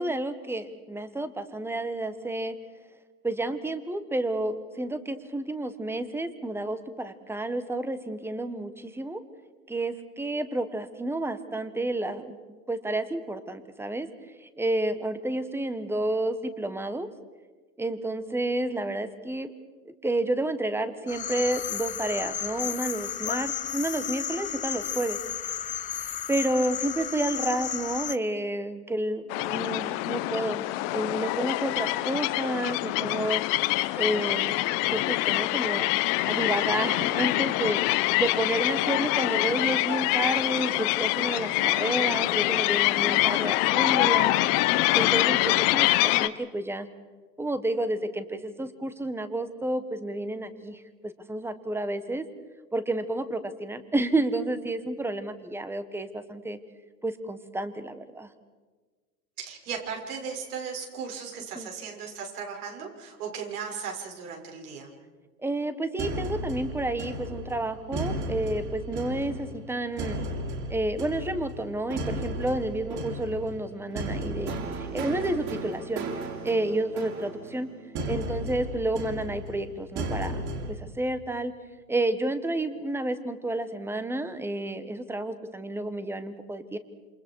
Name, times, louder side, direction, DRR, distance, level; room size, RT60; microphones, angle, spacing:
voice 1, 0.0-2.5 3.2-9.2 9.7-14.1 14.4-17.1 17.8-19.5 19.8-25.2 26.3-33.4 34.0-34.5 34.9-35.9 36.2-37.8 38.2-44.3 44.9-46.9 47.4-52.3 52.7-56.6 57.0-58.3 61.5-61.7 65.4-70.2 70.7-76.0 76.4-77.7 78.1-80.4 80.8-81.5 81.9-86.8, right 1 dB, 5° right, 12 dB, 1.5 m, -30 dB
sound 1, 21.1-28.2, left 9 dB, 15° left, 0.7 m, -33 dB
sound 2, 29.3-46.3, left 19 dB, 40° left, 1.0 m, -25 dB
voice 2, 59.4-64.9, right 6 dB, 70° right, 1 dB, 6.4 m, -36 dB
sound 3, 66.0-80.7, right 1 dB, 40° right, 5.9 m, -35 dB
28.5 x 27.0 x 4.8 m, 1.4 s
hypercardioid pair, 115°, 46 cm